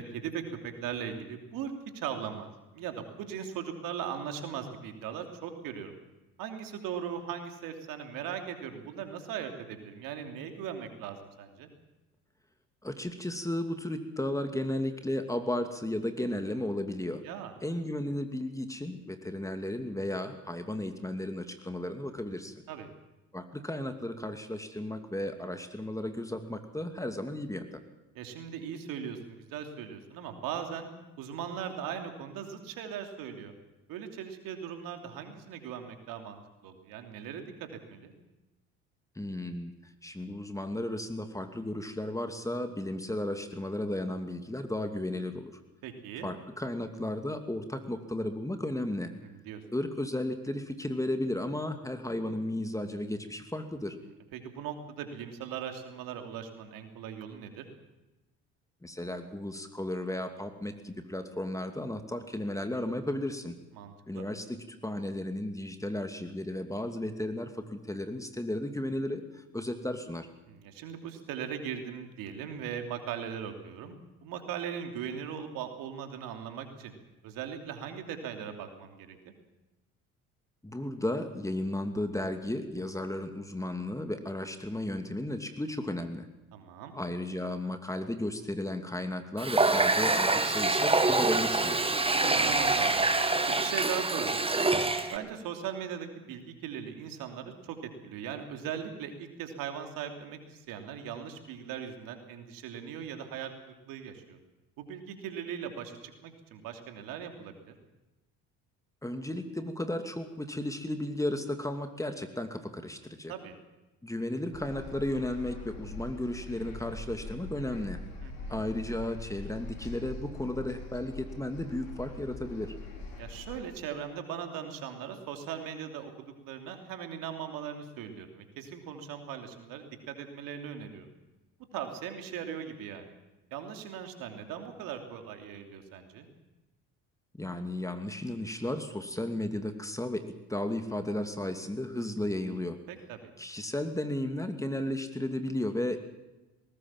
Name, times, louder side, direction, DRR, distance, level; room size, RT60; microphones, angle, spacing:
voice 1, 0.0-6.0 6.4-11.7 17.2-17.5 22.7-22.9 28.1-30.9 31.2-33.5 33.9-38.1 45.8-46.3 49.2-49.6 54.3-57.7 63.7-64.2 70.5-73.9 74.2-76.9 77.2-79.2 86.5-86.9 91.8-93.1 93.5-94.5 95.1-104.4 104.8-107.7 113.3-113.5 118.2-118.6 123.1-126.1 126.4-131.1 131.7-133.1 133.5-136.3 142.9-143.2, right 8 dB, 70° right, 6 dB, 3.1 m, -39 dB
voice 2, 12.8-17.2 17.6-22.6 23.3-27.8 39.2-39.7 40.0-45.5 46.2-49.1 49.7-54.0 58.8-63.5 64.1-69.2 69.5-70.3 80.6-86.3 86.9-91.8 109.0-113.3 114.0-118.0 118.5-122.7 137.4-142.8 143.4-146.0, left 1 dB, 10° left, 7 dB, 2.6 m, -34 dB
Water tap faucet, 89.4-95.2, right 3 dB, 15° right, 2.0 m, -26 dB
sound 1, 114.5-123.6, left 3 dB, 65° left, 5.1 m, -43 dB
19.5 x 18.5 x 7.4 m, 1.0 s
hypercardioid pair, 65°, 36 cm